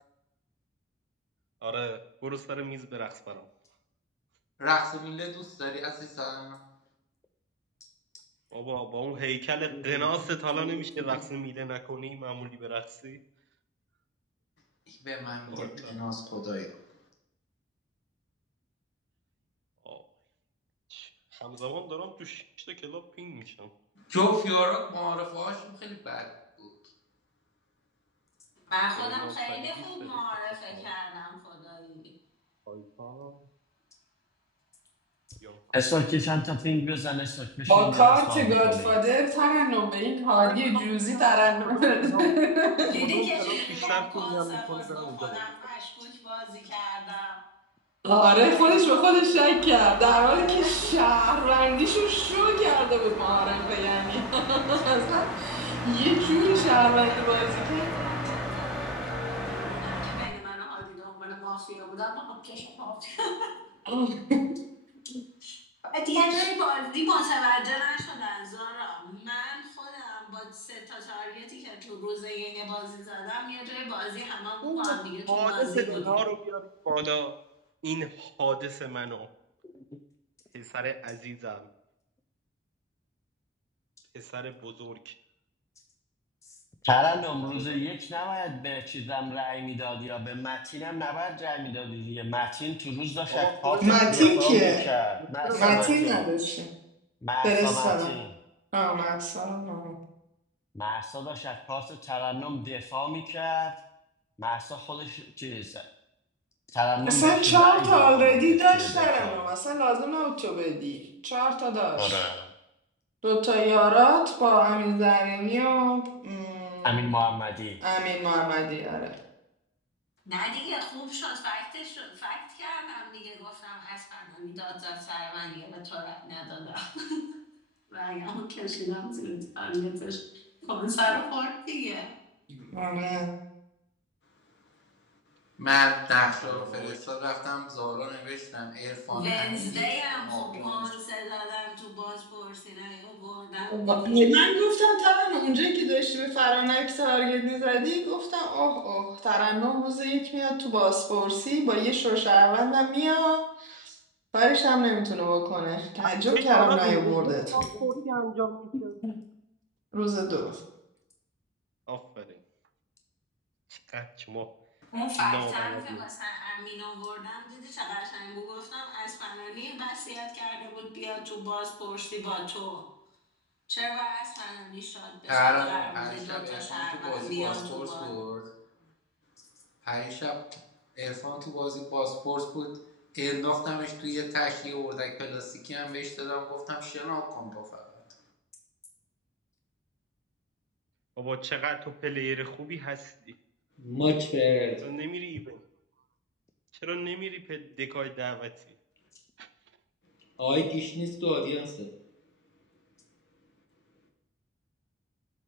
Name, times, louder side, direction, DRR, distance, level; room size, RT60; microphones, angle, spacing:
voice 1, 1.6-3.5 8.5-13.2 15.5-15.9 19.9-20.0 20.9-23.7 29.0-29.6 30.0-30.1 30.7-30.9 32.7-33.4 35.4-35.6 40.4-41.3 41.6-42.3 43.0-45.4 74.6-75.0 75.3-77.3 77.8-79.3 80.5-81.7 84.1-85.1 87.6-87.8 93.3-94.7 95.4-96.1 136.4-137.0 156.3-158.9 161.9-162.4 163.7-164.5 165.2-166.0 191.2-193.1 194.8-195.6 196.8-198.5 199.4-199.5, right 5 dB, 85° right, 13 dB, 0.5 m, -33 dB
voice 2, 4.6-6.6 14.9-16.7 24.1-26.2 26.6-26.7 114.6-114.8 135.6-139.8 140.3-140.8 175.3-178.4 179.8-180.3 181.0-182.7 183.1-187.8 193.8-194.7 200.4-201.9, left 2 dB, 85° left, 2 dB, 1.4 m, -30 dB
voice 3, 9.7-10.1 10.6-10.8 35.7-38.9 49.4-49.5 56.0-56.1 65.0-65.2 66.3-66.5 86.8-96.2 97.2-98.3 100.7-103.7 104.4-105.8 106.7-108.4 108.7-109.4 112.0-112.5 115.7-115.8 116.8-117.8 158.7-159.2, left 2 dB, 15° left, 5 dB, 0.4 m, -31 dB
voice 4, 28.7-32.0 42.9-47.4 48.3-50.9 53.2-54.4 56.4-63.5 65.4-65.6 65.9-76.2 120.3-127.2 127.9-130.2 130.7-132.1 139.1-144.4 164.9-172.8 173.7-178.1, left 1 dB, 60° left, -4 dB, 2.3 m, -34 dB
voice 5, 37.7-42.9 43.5-43.6 48.0-57.9 63.9-64.4 66.1-66.3 93.8-94.8 95.5-96.7 97.4-98.1 98.7-99.9 107.1-112.2 113.2-116.9 117.8-119.1 132.5-133.3 143.7-153.4 153.7-153.8 154.3-157.4 159.9-160.6, right 2 dB, 50° right, 3 dB, 1.1 m, -23 dB
sound 1, 49.6-60.3, equal, ahead, 1.1 m, -34 dB
7.3 x 3.3 x 4.4 m, 0.82 s
head